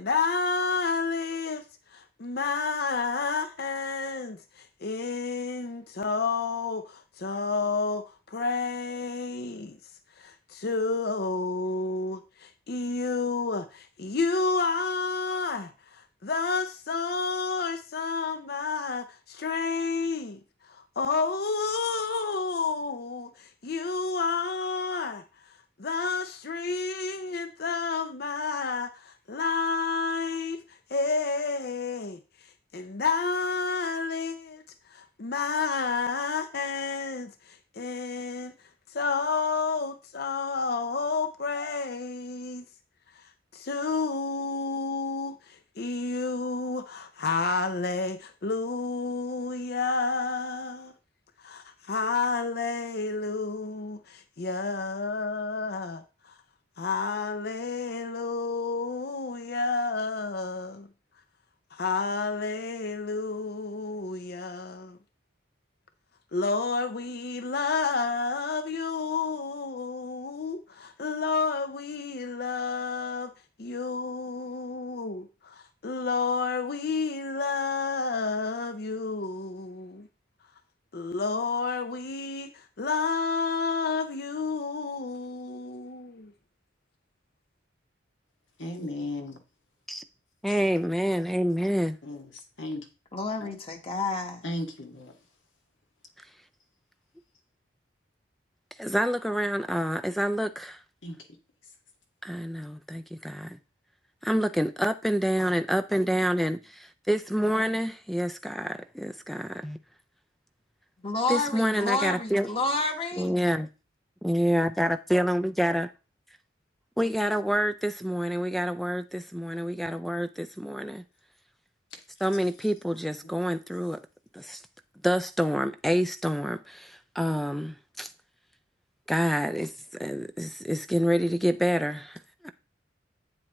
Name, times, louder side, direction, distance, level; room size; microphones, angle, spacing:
voice 1, 0.0-1.6 1.9-9.8 10.2-20.4 20.6-25.2 25.8-32.2 32.7-34.6 34.9-38.5 38.9-42.6 43.5-50.9 51.4-56.0 56.8-60.9 61.7-65.0 66.3-73.3 73.6-80.1 80.9-86.3, left 4 dB, 55° left, 0.6 m, -30 dB
voice 2, 88.6-89.4 92.0-92.9 93.4-93.5 94.4-95.1 101.0-101.2 121.9-122.0 123.2-123.3, left 1 dB, 85° left, 1.9 m, -36 dB
voice 3, 90.4-92.0 98.8-100.8 102.2-103.6 104.2-106.8 107.1-109.8 111.3-112.5 113.2-113.7 114.2-115.9 117.0-121.0 122.2-124.0 124.3-124.6 125.0-128.1 129.1-132.5, equal, ahead, 0.3 m, -27 dB
voice 4, 93.1-94.4 111.0-113.3, left 2 dB, 30° left, 1.3 m, -29 dB
8.6 x 7.7 x 3.0 m
head